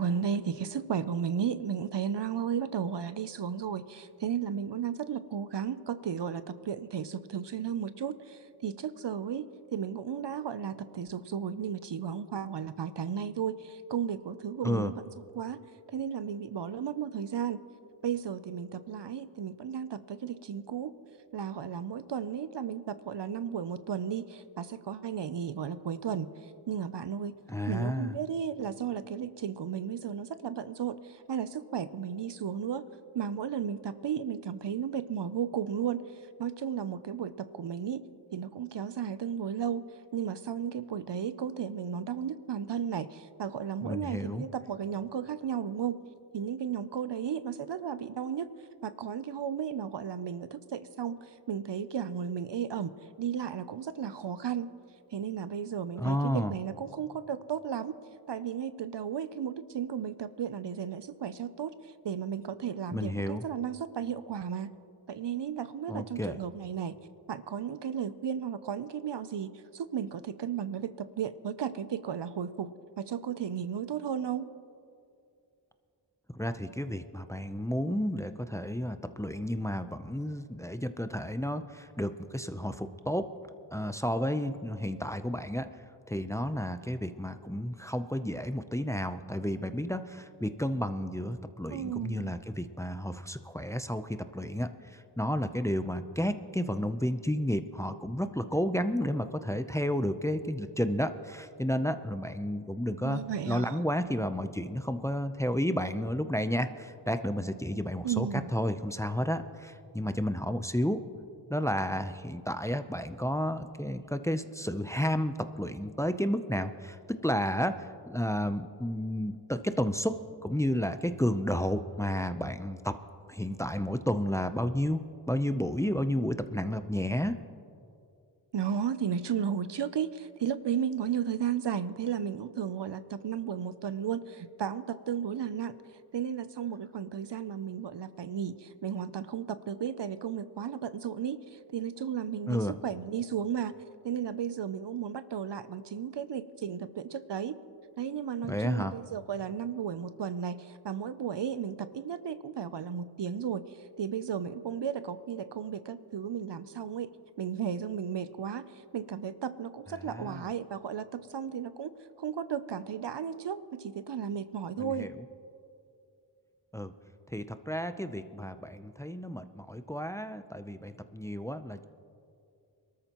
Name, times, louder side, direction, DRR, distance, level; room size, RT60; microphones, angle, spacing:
voice 1, 0.0-14.9 15.4-15.6 15.9-17.6 18.0-20.9 21.3-26.3 26.7-27.3 27.7-32.9 33.1-36.0 36.4-38.0 38.3-39.9 40.1-46.0 46.3-48.5 48.8-52.9 53.2-54.7 55.1-58.0 58.3-61.7 62.0-64.7 65.1-66.9 67.3-74.5 91.7-92.3 103.0-103.8 108.0-108.5 128.5-135.8 136.1-143.7 144.0-147.6 148.0-153.6 154.0-157.1 157.4-165.1, right 8 dB, 65° right, 14 dB, 0.6 m, -34 dB
voice 2, 27.5-28.2 43.8-44.5 56.0-56.5 62.9-63.4 65.9-66.4 76.3-83.3 83.7-85.7 86.1-111.0 111.5-123.0 123.3-125.0 125.3-127.3 142.5-142.8 148.5-148.9 160.0-160.5 164.8-165.1 166.7-166.9 167.3-171.8, equal, 5° left, 10 dB, 0.6 m, -32 dB
23.0 x 13.0 x 3.0 m, 2.5 s
wide cardioid pair, 45°, 45 cm